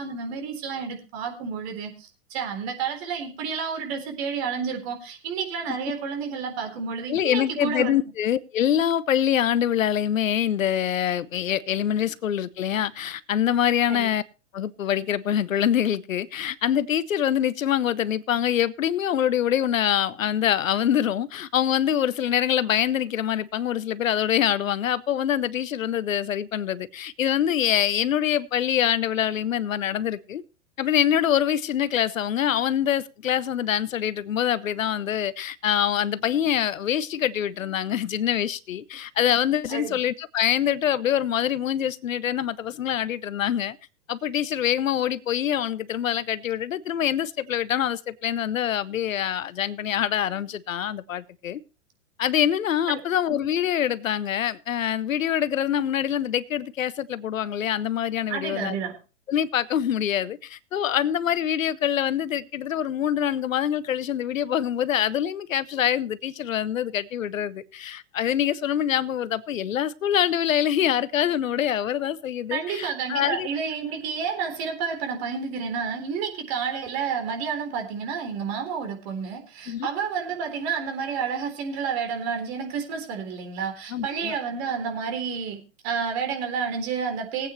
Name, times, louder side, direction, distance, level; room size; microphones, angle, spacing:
voice 1, 0.0-8.0 13.9-14.1 39.7-40.0 58.3-58.9 72.5-87.5, right 6 dB, 55° right, 4.0 m, -30 dB
voice 2, 7.1-14.2 14.5-30.4 30.8-43.8 44.1-51.6 52.2-58.7 59.3-73.5 79.7-79.9 83.9-84.3, left 10 dB, 90° left, 0.9 m, -25 dB
20.0 x 8.8 x 3.1 m
hypercardioid pair, 120°, 38 cm